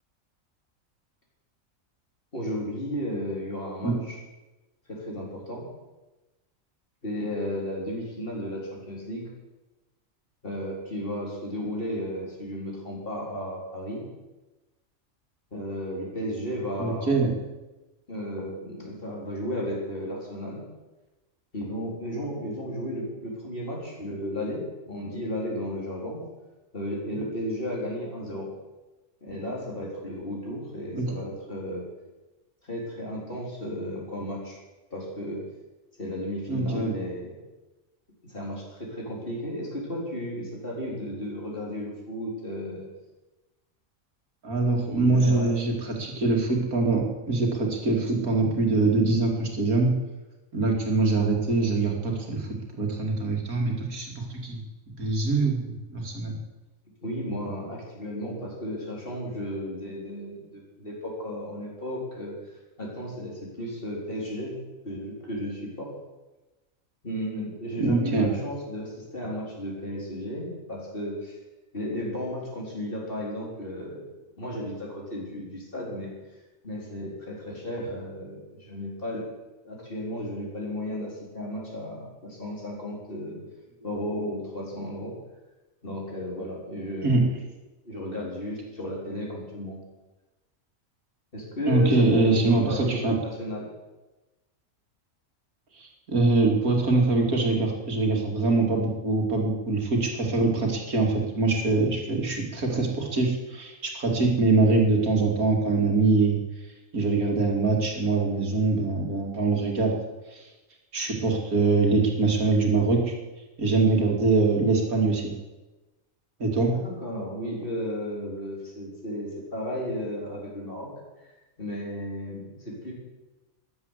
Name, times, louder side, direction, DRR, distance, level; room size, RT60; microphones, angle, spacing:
voice 1, 2.3-4.2 4.9-5.7 7.0-9.3 10.4-14.1 15.5-17.2 18.1-20.6 21.5-26.2 26.7-28.5 29.2-31.9 32.6-34.6 34.9-35.4 36.0-37.4 38.2-42.9 44.9-45.6 57.0-65.9 67.0-71.4 71.7-76.4 76.6-79.3 79.6-83.4 83.8-85.2 85.8-87.4 87.8-89.8 91.3-93.7 116.6-122.9, equal, 40° left, -3 dB, 4.3 m, -34 dB
voice 2, 16.8-17.3 30.9-31.0 36.5-36.9 44.4-49.9 50.5-52.5 52.8-54.6 55.0-56.4 67.8-68.3 87.0-87.2 91.7-93.1 95.8-106.4 106.9-110.0 110.3-110.4 110.9-113.1 113.6-115.3 116.4-116.7, right 3 dB, 90° right, 0 dB, 3.1 m, -23 dB
13.0 x 11.0 x 8.2 m, 1.1 s
omnidirectional pair, 1.5 m